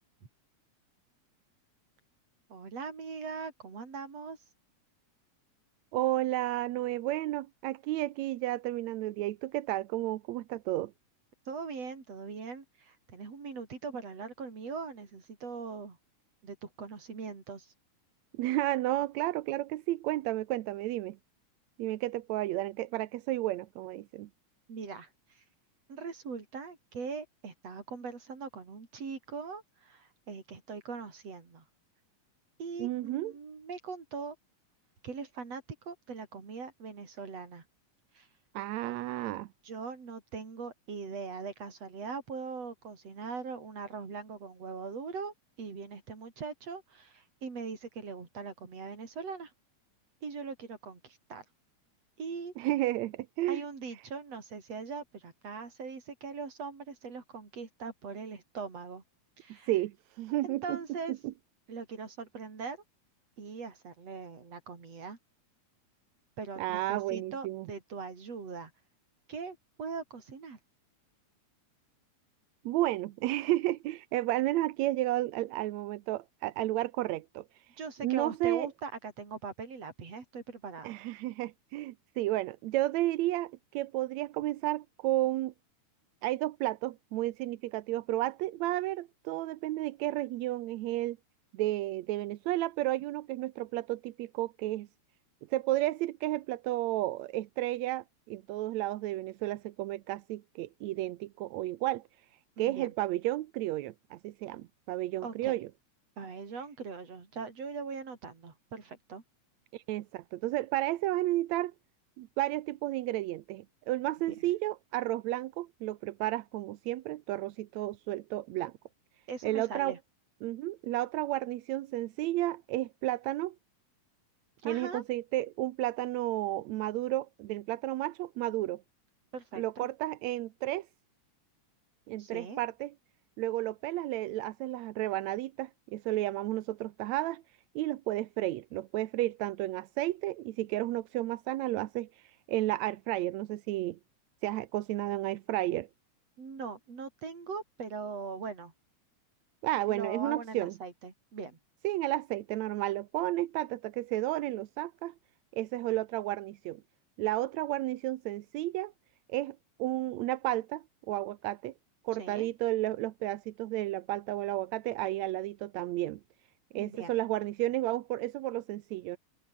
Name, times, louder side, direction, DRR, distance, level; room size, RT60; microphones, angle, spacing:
voice 1, 2.5-4.4 11.5-16.0 16.4-17.7 24.7-25.1 25.3-25.4 25.9-31.6 32.6-34.3 35.0-37.6 38.1-38.3 38.8-38.9 39.6-49.5 50.2-51.4 52.2-52.5 53.5-59.0 59.4-59.7 60.4-61.2 61.7-62.8 63.4-65.2 66.4-68.7 69.3-70.6 77.8-81.0 102.6-102.9 105.2-105.5 106.2-109.2 119.3-120.0 124.6-125.0 129.3-129.9 132.2-132.6 146.4-148.7 149.9-151.6 162.1-162.5 166.7-167.1, right 5 dB, 55° right, 5.1 m, -41 dB
voice 2, 5.9-10.9 18.4-21.2 21.8-24.3 32.8-33.3 38.5-39.5 52.6-53.6 59.7-60.8 61.2-61.3 66.6-67.7 72.7-77.7 78.0-78.7 80.8-85.5 86.2-91.2 91.5-94.9 95.5-102.0 102.6-105.7 109.7-111.7 112.2-118.7 119.4-120.0 120.4-123.6 124.6-128.8 129.6-130.9 132.1-132.9 133.4-137.4 137.8-144.0 144.4-145.9 149.6-150.7 151.8-155.1 155.5-156.8 157.2-158.9 159.3-161.7 162.1-166.2 166.7-169.2, right 16 dB, 70° right, 1.9 m, -32 dB
open air
omnidirectional pair, 3.5 m